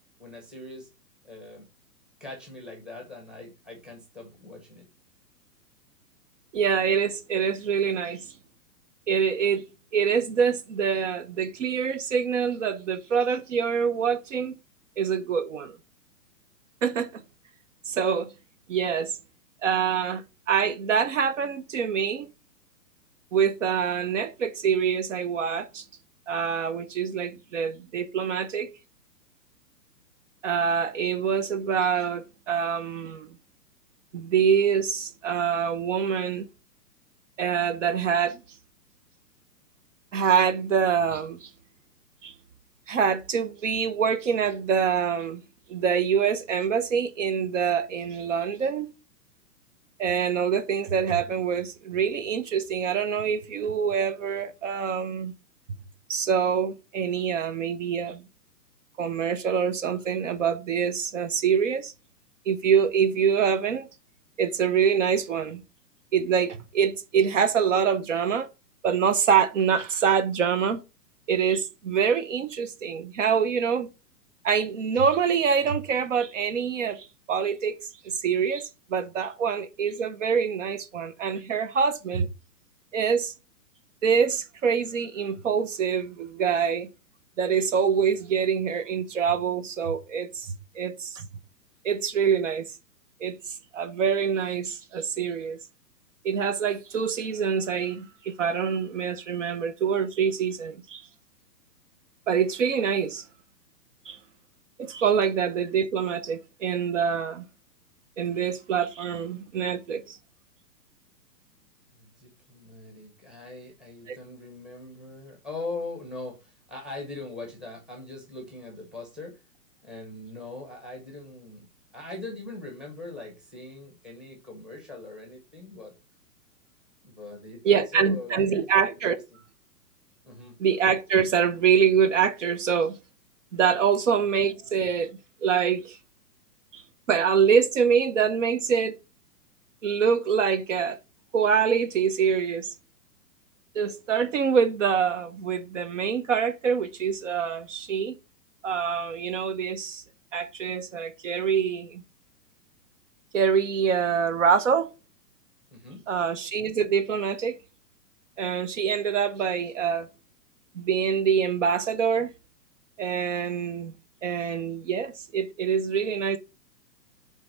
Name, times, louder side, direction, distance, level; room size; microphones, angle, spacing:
voice 1, 0.2-0.9 1.2-1.7 2.2-4.9 112.0-119.4 119.8-121.7 121.9-125.9 127.0-128.6 129.1-129.2 130.2-130.6 155.7-156.1, left 3 dB, ahead, 0.8 m, -41 dB
voice 2, 6.5-8.3 9.1-9.7 9.9-14.5 15.0-15.7 16.8-17.2 17.9-18.3 18.7-19.1 19.6-20.2 20.5-22.3 23.3-25.8 26.3-28.7 30.4-33.3 34.1-36.5 37.4-38.4 40.1-41.5 42.2-42.3 42.9-45.4 45.7-48.9 50.0-55.3 56.1-58.3 59.0-61.9 62.5-63.9 64.4-65.6 66.1-68.5 68.8-70.8 71.3-73.9 74.4-77.8 78.0-82.3 82.9-83.3 84.0-86.9 87.4-91.3 91.8-92.7 93.2-95.6 96.2-101.0 102.3-103.2 104.1-104.2 104.8-107.5 108.2-110.2 114.1-114.2 127.6-129.2 130.6-133.0 133.5-135.1 135.4-136.0 136.7-136.8 137.1-138.9 139.8-141.0 141.3-142.7 143.7-148.1 148.6-150.0 150.3-152.0 153.3-154.9 156.1-157.6 158.4-160.1 160.7-162.3 163.0-163.9 164.2-166.4, right 7 dB, 50° right, 0.7 m, -25 dB
7.5 x 3.5 x 5.2 m
hypercardioid pair, 160°, 49 cm